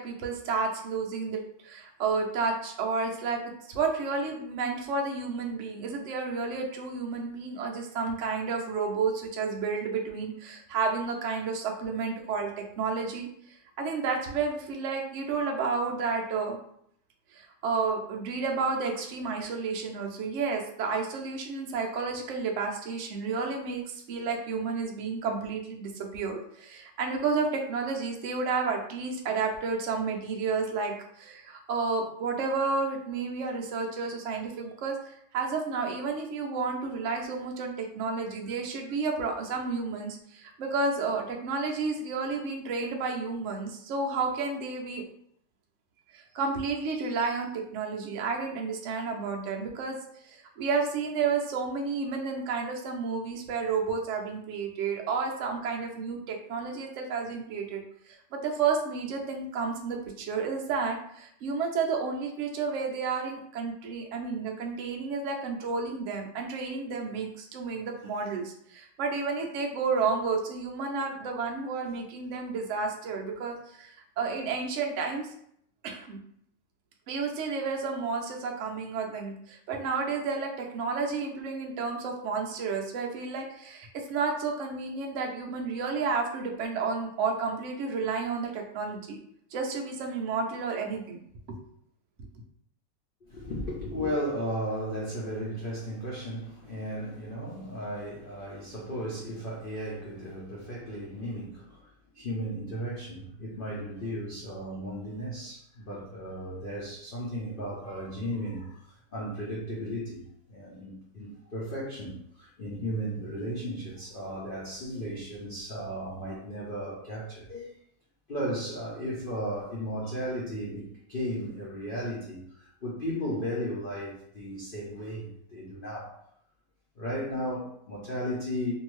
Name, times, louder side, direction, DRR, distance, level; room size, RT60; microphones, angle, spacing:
voice 1, 0.0-12.5 12.8-16.6 17.3-23.8 24.1-45.0 46.1-50.0 50.2-57.8 58.1-75.3 75.8-76.2 77.1-89.2 89.5-91.2 91.5-91.6, right 4 dB, 80° right, 1 dB, 0.6 m, -31 dB
voice 2, 93.2-110.2 110.5-117.7 118.3-126.1 127.0-128.7, equal, 80° left, -5 dB, 0.4 m, -35 dB
2.7 x 2.6 x 3.0 m, 0.69 s
omnidirectional pair, 1.9 m